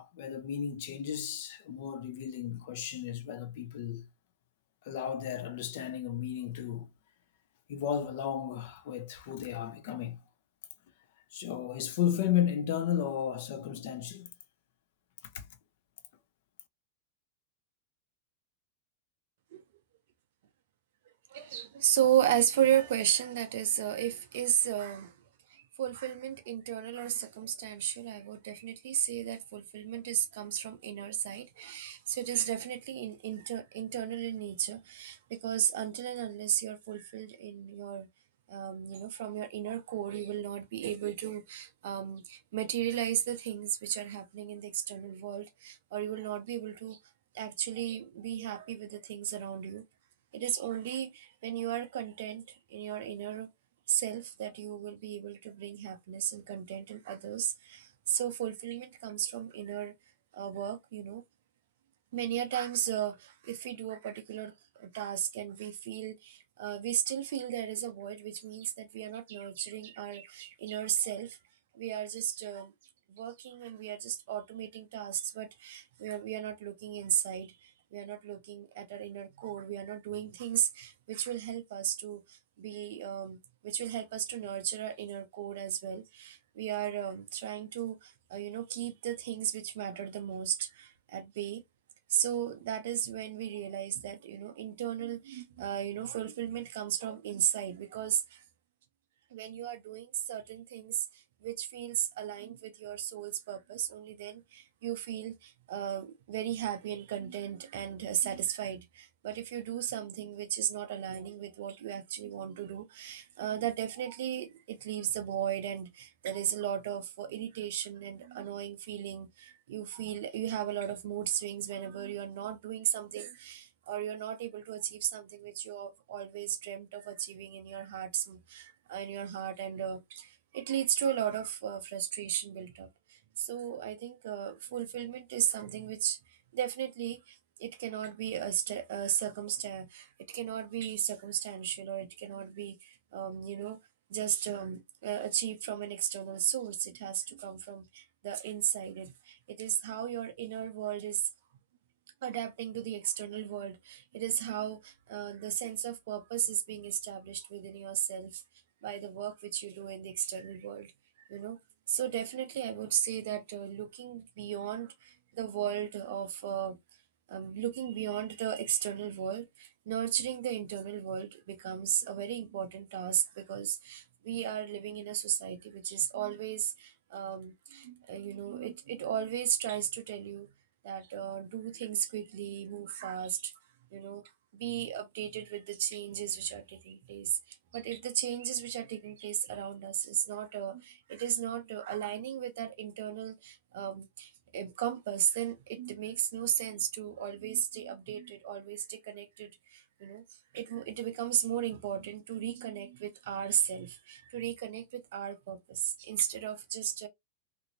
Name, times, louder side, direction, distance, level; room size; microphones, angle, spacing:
voice 1, 0.0-4.1 4.8-6.9 7.7-10.2 11.3-14.3 15.3-15.5, left 9 dB, 55° left, 0.5 m, -33 dB
voice 2, 21.3-25.2 25.5-38.1 38.5-47.0 47.3-49.8 50.3-53.5 53.9-59.9 60.3-61.2 62.1-71.4 71.7-72.7 73.1-91.6 92.1-98.4 99.3-136.2 136.5-143.8 144.1-151.3 152.2-158.4 158.8-160.9 161.3-161.6 161.9-166.8 167.3-180.5 180.8-183.5 183.9-184.2 184.5-200.2 200.5-207.1, right 10 dB, 55° right, 0.5 m, -35 dB
2.9 x 2.6 x 2.6 m
figure-of-eight pair, 90°, 0 cm